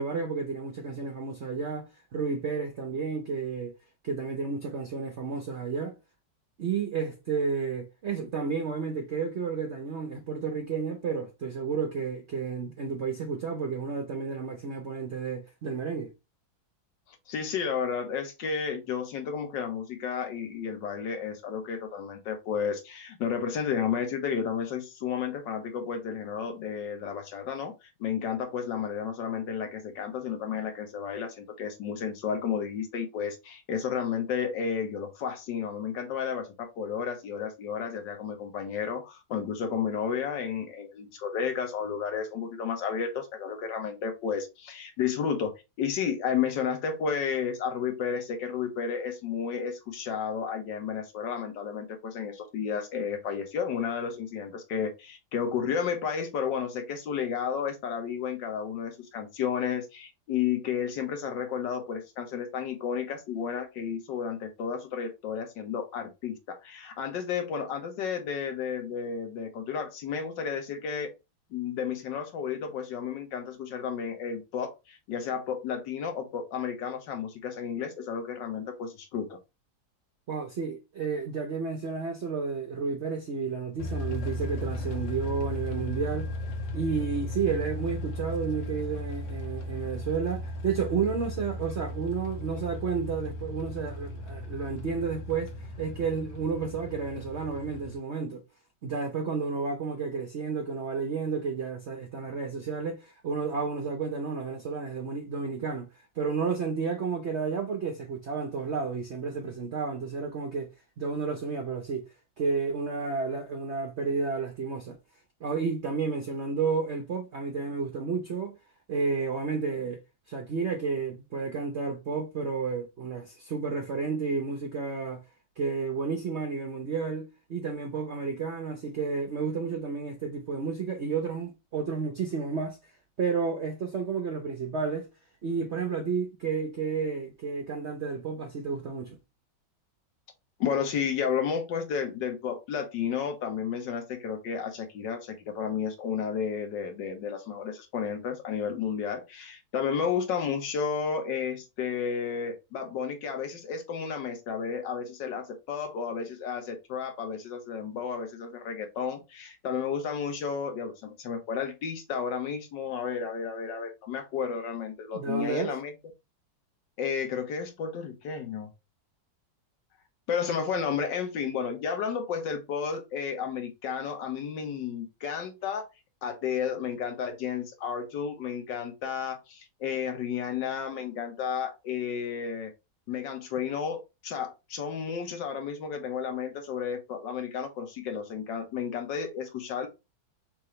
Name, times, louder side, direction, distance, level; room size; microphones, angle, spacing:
voice 1, 0.0-3.7 4.0-6.0 6.6-16.1 80.3-86.3 86.7-98.4 98.8-105.9 106.2-110.7 111.0-112.0 112.4-115.0 115.4-118.6 118.9-120.0 120.3-125.2 125.6-132.8 133.2-135.1 135.4-139.2 165.1-165.7, right 5 dB, 85° right, 0.6 m, -31 dB
voice 2, 17.1-27.7 28.0-71.1 71.5-79.4 140.6-165.9 167.0-168.7 170.3-175.9 176.2-182.7 183.1-189.9, left 7 dB, 65° left, 1.6 m, -32 dB
sound 1, 83.8-97.9, left 1 dB, 85° left, 1.6 m, -36 dB
4.8 x 3.0 x 3.1 m
omnidirectional pair, 2.2 m